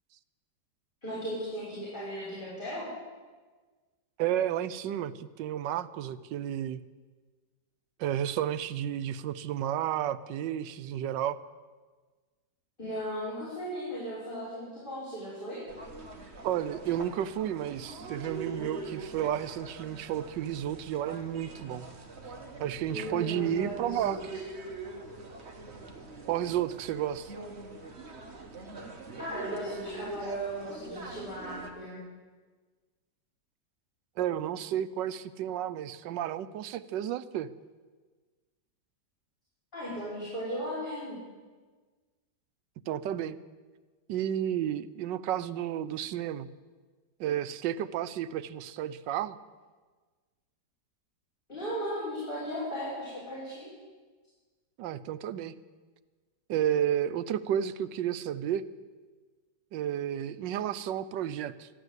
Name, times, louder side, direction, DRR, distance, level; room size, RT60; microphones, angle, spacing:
voice 1, 1.0-2.9 12.8-15.6 22.9-24.2 29.2-32.0 39.7-41.2 51.5-53.7, equal, 25° left, -10 dB, 5.5 m, -36 dB
voice 2, 4.2-6.8 8.0-11.4 16.4-21.9 22.6-24.2 26.3-27.3 34.2-37.5 42.9-43.4 44.1-46.5 47.2-49.4 54.8-55.5 56.5-58.6 59.7-61.7, right 10 dB, 85° right, 14 dB, 1.3 m, -32 dB
sound 1, 15.7-31.7, right 3 dB, 40° right, 1.6 m, -43 dB
12.5 x 12.0 x 8.1 m, 1.4 s
omnidirectional pair, 1.9 m